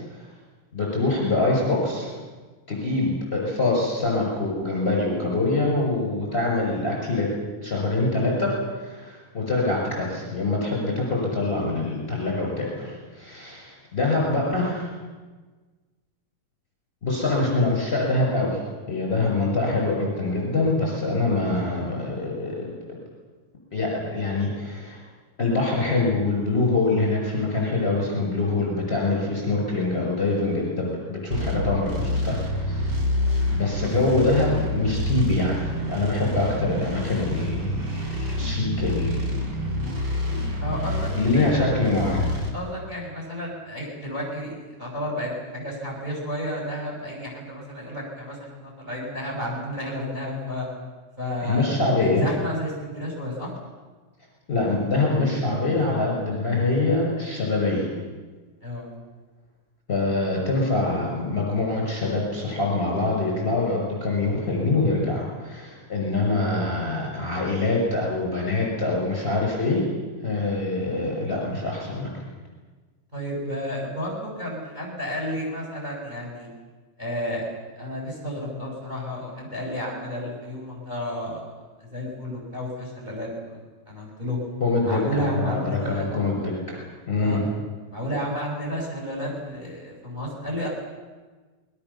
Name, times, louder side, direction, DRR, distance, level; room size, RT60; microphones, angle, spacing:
voice 1, 0.7-2.1 2.7-7.3 7.6-14.9 17.0-18.6 18.9-23.0 23.7-25.0 25.4-33.0 33.5-39.4 41.2-42.3 51.4-52.2 54.5-57.9 59.9-69.8 70.2-72.2 84.6-86.8 87.1-87.4, left 2 dB, 15° left, -2 dB, 6.5 m, -24 dB
sound 1, 31.3-42.5, left 1 dB, 30° right, 4.3 m, -27 dB
voice 2, 40.6-41.6 42.5-50.7 51.2-51.7 52.0-53.5 58.6-58.9 73.1-76.5 77.0-77.4 77.7-81.4 81.8-83.6 83.9-84.4 84.8-86.1 87.2-87.4 87.9-90.7, equal, 10° right, -1 dB, 7.0 m, -31 dB
27.0 x 21.5 x 7.2 m, 1.3 s
omnidirectional pair, 3.9 m